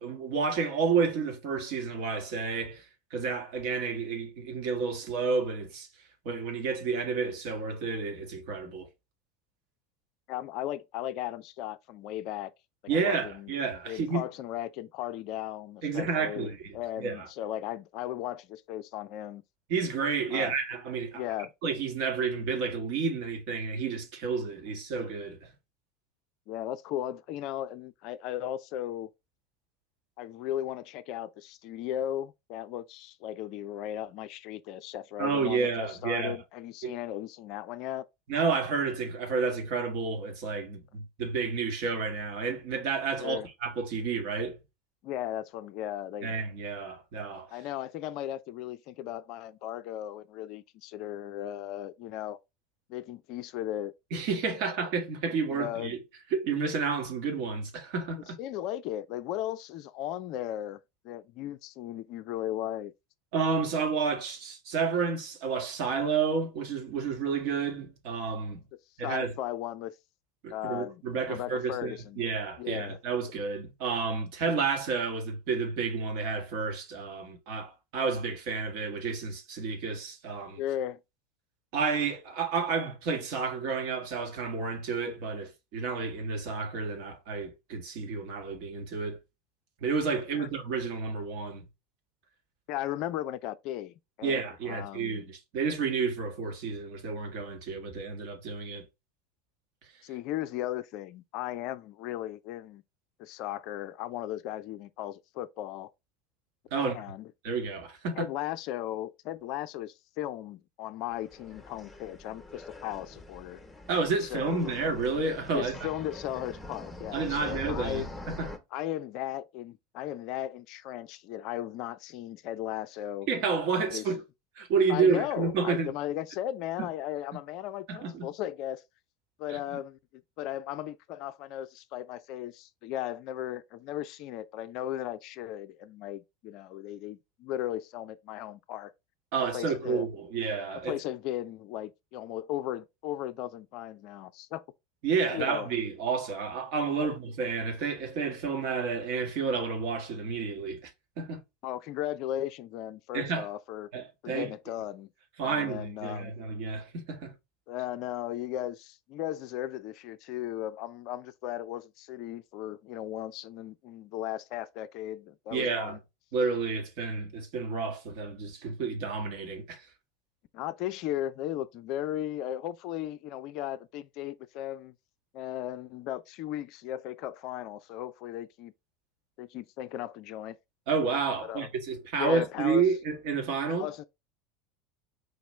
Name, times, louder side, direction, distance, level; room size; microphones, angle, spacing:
voice 1, 0.0-2.8 3.1-5.9 6.2-8.9 12.9-14.2 15.8-17.3 19.7-21.2 21.6-25.5 35.2-36.4 36.8-36.9 38.3-44.6 46.2-47.5 54.1-56.0 56.3-58.4 63.3-68.7 69.0-69.3 70.4-80.6 81.7-89.2 89.8-91.6 94.2-98.8 106.7-107.0 107.4-108.3 113.9-115.9 117.1-118.6 123.3-124.2 124.6-125.9 127.9-128.3 129.5-129.6 139.3-140.9 145.0-150.9 151.2-151.4 153.1-153.5 153.9-154.5 155.4-157.3 165.5-166.0 166.3-169.9 180.9-183.9, right 5 dB, 55° right, 1.5 m, -30 dB
voice 2, 10.3-12.5 12.8-13.5 13.9-19.4 20.3-20.6 21.1-21.5 26.5-29.1 30.2-38.0 43.2-43.5 45.0-46.3 47.5-52.4 52.9-53.9 54.7-54.8 55.5-56.0 58.4-60.8 61.0-62.9 69.0-70.0 70.5-71.0 71.3-72.2 72.6-73.0 80.6-81.0 90.3-90.5 92.7-94.4 94.6-95.3 100.0-102.8 103.2-105.9 106.7-107.3 108.1-113.6 114.2-114.8 115.5-118.1 118.7-123.3 123.8-124.1 124.9-128.8 129.4-130.0 130.4-138.9 139.5-140.1 140.9-144.6 145.3-145.7 147.0-147.1 151.6-153.9 154.2-155.1 155.4-156.3 157.7-166.0 170.5-174.9 175.3-178.7 179.4-180.6 181.4-181.7 182.2-182.8 183.7-184.0, left 13 dB, 50° left, 0.4 m, -36 dB
sound 1, 111.1-118.6, left 1 dB, 5° left, 1.2 m, -44 dB
5.0 x 2.9 x 3.2 m
figure-of-eight pair, 80°, 0 cm